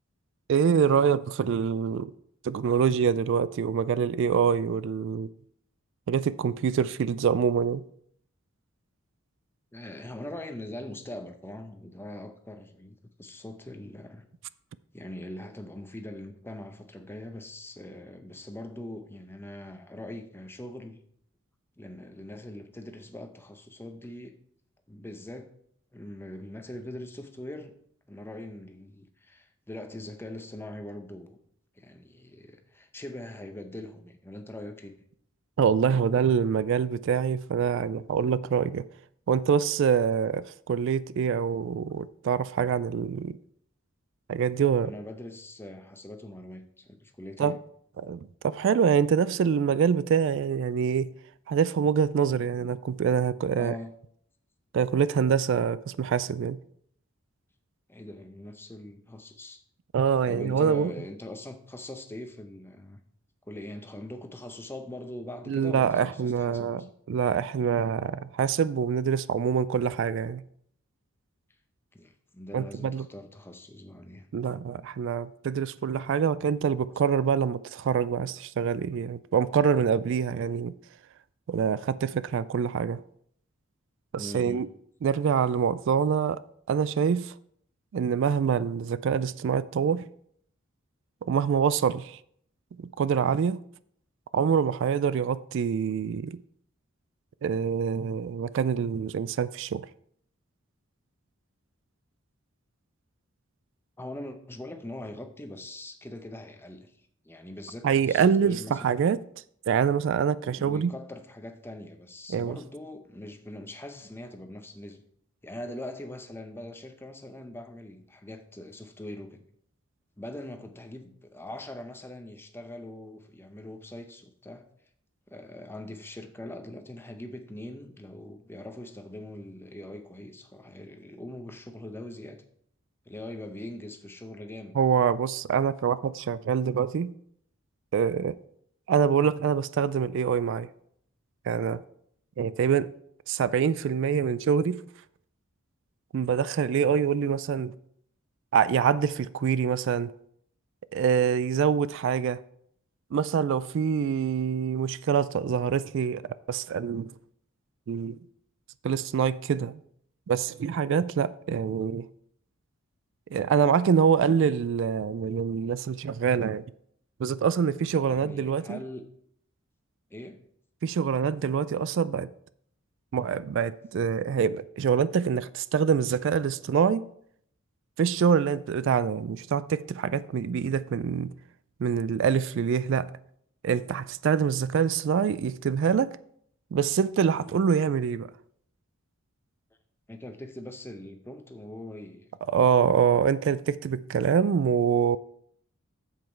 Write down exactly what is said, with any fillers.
ايه رأيك في التكنولوجيا دلوقتي ومجال ال إيه آي والحاجات الكمبيوتر فيلدز عموما يعني؟ آه، هو أنا رأيي إن ده المستقبل طبعا، وده أكتر التخصصات ال- يعني اللي هتبقى مفيدة للمجتمع الفترة الجاية. بس آه، بس برضو يعني أنا رأيي كشغل، لأن الناس اللي بتدرس بقى التخصصات دي بالذات، م- الناس اللي بتدرس سوفت وير، أنا رأيي إن ال- دلوقتي الذكاء الاصطناعي برضو يعني شبه هيبدلهم. يعني ولا أنت رأيك إيه؟ آه والله هو ده المجال بتاعي، فأنا يعني هقول لك رأيي. وانت بس آه، في كلية ايه او تعرف حاجة عن الحاجات دي أنا ولا؟ بدرس آه، حاسبات ومعلومات. أنت في كلية إيه؟ طب طب حلو، يعني انت نفس المجال بتاعي يعني يعني ايه، هتفهم وجهة نظري. يعني انا كنت انا ك- آه، آه. كلية هندسة قسم حاسب يعني. ايه ده، يعني نفس التخصص؟ اه طب يعني انت هو انا بقول. انت اصلا تخصصت ايه في الكلية؟ يعني انتوا عندكم تخصصات برضو بعد كده ولا لا تخصصت حاسبات؟ احنا لا احنا حاسب وبندرس عموما كل حاجة يعني. ده وانت لازم بقى تختار تخصص بعدين. لا احنا بندرس كل حاجة، وكان انت اللي بتقرر بقى لما تتخرج بقى عايز تشتغل ايه، يعني تبقى مقرر من قبليها يعني. ولا خدت فكرة عن كل حاجة. بس امم. يعني نرجع لموضوعنا. انا شايف ان مهما الذكاء الاصطناعي اتطور ومهما وصل بقدرة عالية، عمره ما هيقدر يغطي آه، مكان الإنسان في الشغل. هو انا مش بقولك ان هو هيغطي، بس كده كده هيقلل. يعني بالذات السوفت هيقلل وير في مثلا. حاجات، يعني أنا مثلا أنا كشغلي. ويكتر في حاجات تانية، بس يعني بص. برضو مش بن... مش حاسس ان هي هتبقى بنفس النسبة. يعني انا دلوقتي مثلا بقى شركة مثلا بعمل حاجات سوفت وير وكده، بدل ما كنت هجيب عشرة مثلا يشتغلوا يعملوا ويب سايتس وبتاع آه، عندي في الشركة، لا دلوقتي أنا هجيب اتنين لو بيعرفوا يستخدموا ال إيه آي كويس خلاص هيقوموا بالشغل ده وزيادة. ال إيه آي بقى بينجز في الشغل جامد. هو بص أنا كواحد شغال دلوقتي، آه، أنا بقول لك أنا بستخدم ال إيه آي معايا. يعني أنا يعني تقريبا سبعين في المية من شغلي بدخل ال إيه آي يقول لي مثلا ع- يعدل في الكويري مثلا، آه، يزود حاجة. مثلا لو في مشكلة ظهرت لي أسأل الذكاء الاصطناعي كده. بس في حاجات لأ يعني. أنا معاك إن هو قلل من الناس اللي شغالة يعني. بالذات أصلا إن في شغلانات يعني دلوقتي هل إيه؟ في شغلانات دلوقتي أصلا بقت بقت آه، هيبقى شغلانتك إنك تستخدم الذكاء الاصطناعي في الشغل اللي انت بتاعنا. يعني مش هتقعد تكتب حاجات من- بإيدك من من الألف للياء، لأ. انت هتستخدم الذكاء الاصطناعي يكتبها لك، بس انت اللي هتقول له يعمل ايه بقى. أنت بتكتب بس البرومبت وهو ي... اه اه انت اللي بتكتب الكلام و...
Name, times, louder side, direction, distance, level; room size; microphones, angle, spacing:
voice 1, 0.5-2.1 2.4-5.3 6.1-7.8 35.6-38.8 39.3-43.4 44.3-44.9 47.4-47.6 48.0-51.1 51.5-53.7 54.7-56.6 59.9-60.9 65.5-70.4 72.5-73.1 74.3-80.7 81.5-83.0 84.1-84.7 85.0-86.4 86.7-87.3 87.9-90.1 91.2-92.2 92.8-93.6 94.3-96.4 97.4-99.9 107.8-109.2 109.7-110.9 112.3-112.6 134.7-137.1 137.9-138.4 138.9-140.7 141.5-141.8 142.4-142.9 143.3-144.8 146.1-147.7 148.5-150.1 150.9-152.4 153.1-156.2 156.5-157.1 157.9-158.2 158.8-159.8 160.3-162.1 163.3-166.6 167.2-168.8 170.8-172.3 173.1-177.1 178.0-181.3 181.8-183.1 183.6-186.2 186.7-188.3 192.5-195.2, right 7 dB, 65° right, 0.3 m, -25 dB
voice 2, 9.7-14.3 14.9-21.0 21.8-24.4 24.9-25.5 25.9-27.7 28.1-31.4 31.8-35.0 44.8-47.6 53.6-53.9 57.9-59.6 60.3-63.0 63.5-66.9 71.9-74.3 84.2-84.7 104.0-106.9 107.2-108.9 110.4-115.0 115.4-119.4 120.2-124.6 125.3-132.4 133.1-134.8 168.1-169.0 170.1-170.4 190.1-192.3, left 1 dB, 10° left, 0.7 m, -42 dB
7.7 x 7.5 x 4.5 m
head